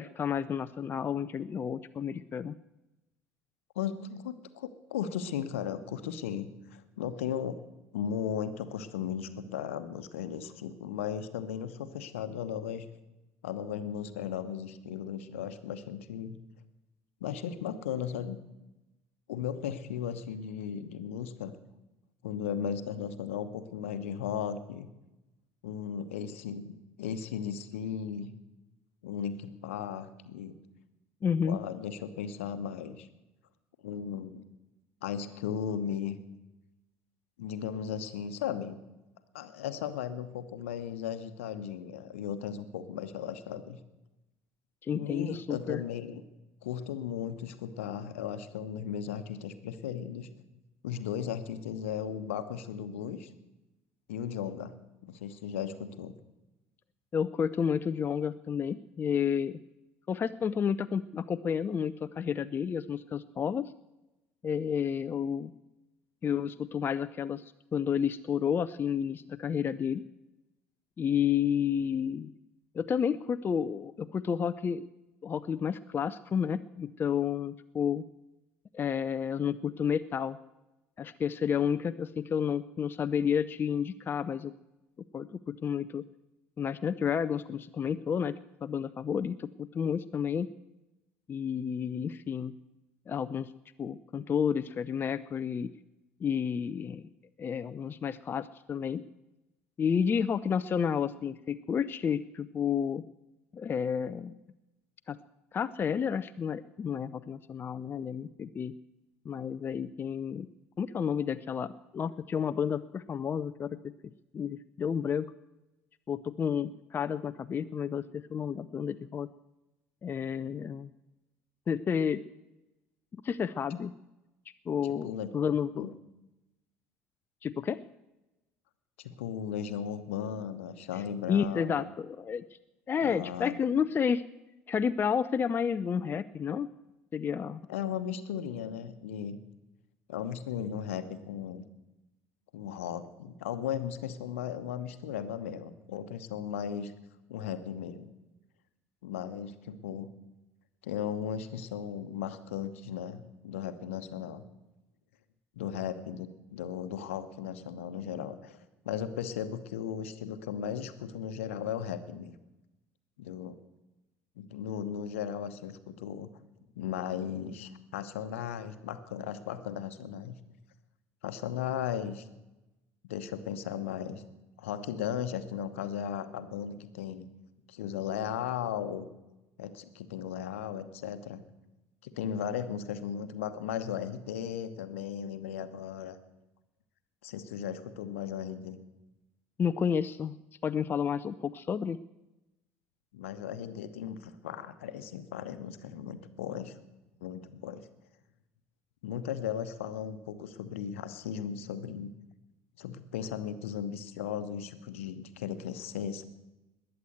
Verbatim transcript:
ficar mais no nacional ou, inter- ou tipo americano? Curto, curto, cu- curto sim, cara, curto sim. Não tenho muito costume de escutar músicas desse tipo, mas também não sou fechado a novas, a novas músicas, novos estilos. Eu acho bastante, bastante bacana, sabe? O meu perfil, assim, de, de música, quando é mais internacional, um pouco mais de rock, um Ace, A C/D C, um Linkin Park, Uhum. qua- deixa eu pensar mais, um Ice Cube, digamos assim, sabe? A- Essa vibe um pouco mais agitadinha e outras um pouco mais relaxadas. Te entendo E eu super. também curto muito escutar, eu acho que é um dos meus artistas preferidos. Os dois artistas é o Baco Exu Blues e o Djonga. Não sei se você já escutou. Eu curto muito o Djonga também. E confesso que não estou muito acom- acompanhando muito a carreira dele, as músicas novas. É, eu, eu escuto mais aquelas quando ele estourou, assim, no início da carreira dele. E eu também curto, eu curto o rock, o rock mais clássico, né? Então, tipo, é, eu não curto metal. Acho que seria a única, assim, que eu não, não saberia te indicar, mas eu, eu curto, eu curto muito Imagine Dragons, como você comentou, né? Tipo, sua banda favorita, eu curto muito também. E, enfim, alguns, tipo, cantores, Freddie Mercury e é, uns mais clássicos também. E de rock nacional, assim, você curte, tipo, é, Cá- Cássia Eller, acho que não é, não é rock nacional, né? Ele é M P B. Mas aí tem. Como que é o nome daquela. Nossa, tinha uma banda super famosa, que hora que eu esqueci, me deu um branco. Tipo, eu tô com caras na cabeça, mas eu esqueci o nome da banda de rock. É... Você, você- não sei se você sabe. Tipo, Tipo, Le- dos anos. do- Tipo, o quê? tipo Legião Urbana, Charlie Isso, Brown, exato. É, é, tipo, é a... que não sei. Charlie Brown seria mais um rap, não? Seria. é uma misturinha, né? De... É uma misturinha de um rap com, com rock. Algumas músicas são mais uma mistureba mesmo, outras são mais um rap mesmo. Mas, tipo, tem algumas que são marcantes, né? Do rap nacional, do rap, do, do, do rock nacional no geral. Mas eu percebo que o estilo que eu mais escuto no geral é o rap mesmo. Do, no, no geral, assim, eu escuto mais Racionais, bacana, acho bacana Racionais. Racionais, deixa eu pensar mais. Rock Dungeon, que no caso é a, a banda que tem, que usa Leal, et- que tem o Leal, etcétera. Que tem várias músicas muito bacanas. Major R D também, lembrei agora. Não sei se tu já escutou Major R D. Não conheço. Você pode me falar mais um pouco sobre? Major R D tem várias e várias músicas muito boas. Muito boas. Muitas delas falam um pouco sobre racismo, sobre, sobre pensamentos ambiciosos, tipo de, de querer crescer,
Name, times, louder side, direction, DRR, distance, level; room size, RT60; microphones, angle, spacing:
voice 1, 0.0-2.5 31.2-31.6 44.8-45.8 57.1-59.6 60.1-63.7 64.4-65.5 66.2-67.4 67.7-70.0 71.0-72.3 72.7-74.9 75.2-78.0 78.7-80.4 81.0-84.5 85.1-86.0 86.6-88.3 88.6-90.5 91.3-92.6 93.1-93.5 93.8-95.7 96.2-97.0 97.4-99.0 99.8-103.0 103.5-104.4 105.1-105.2 105.5-108.7 109.3-110.5 110.8-113.8 114.3-115.3 116.1-119.3 120.0-120.9 121.7-122.2 123.2-123.9 124.7-125.9 127.4-127.8 131.3-132.4 132.9-134.2 134.7-136.7 137.1-137.7 189.6-190.3 190.6-192.0, left 7 dB, 30° left, 13 dB, 0.5 m, -31 dB
voice 2, 3.7-7.6 7.9-12.9 13.4-16.4 17.2-18.4 19.3-21.5 22.2-24.9 25.6-28.3 29.0-30.5 31.4-33.1 33.8-34.5 35.0-36.2 37.4-38.8 39.3-43.8 44.9-46.2 46.6-50.3 50.8-53.3 54.1-54.8 55.0-56.2 125.0-125.3 125.8-126.0 129.0-131.9 133.0-133.6 137.7-139.4 140.1-141.6 142.5-146.9 147.3-148.1 149.0-150.1 150.8-154.4 155.6-158.6 158.8-162.3 163.2-163.6 164.4-166.3 166.8-170.4 171.2-172.3 173.0-174.2 174.6-177.3 177.7-179.1 179.6-181.4 182.0-186.2 187.2-188.8 193.1-196.7 197.2-197.9 199.0-202.1 202.8-206.2, left 9 dB, 70° left, 11 dB, 1.0 m, -36 dB
21.0 x 7.9 x 7.9 m, 0.98 s
figure-of-eight pair, 60°, 7 cm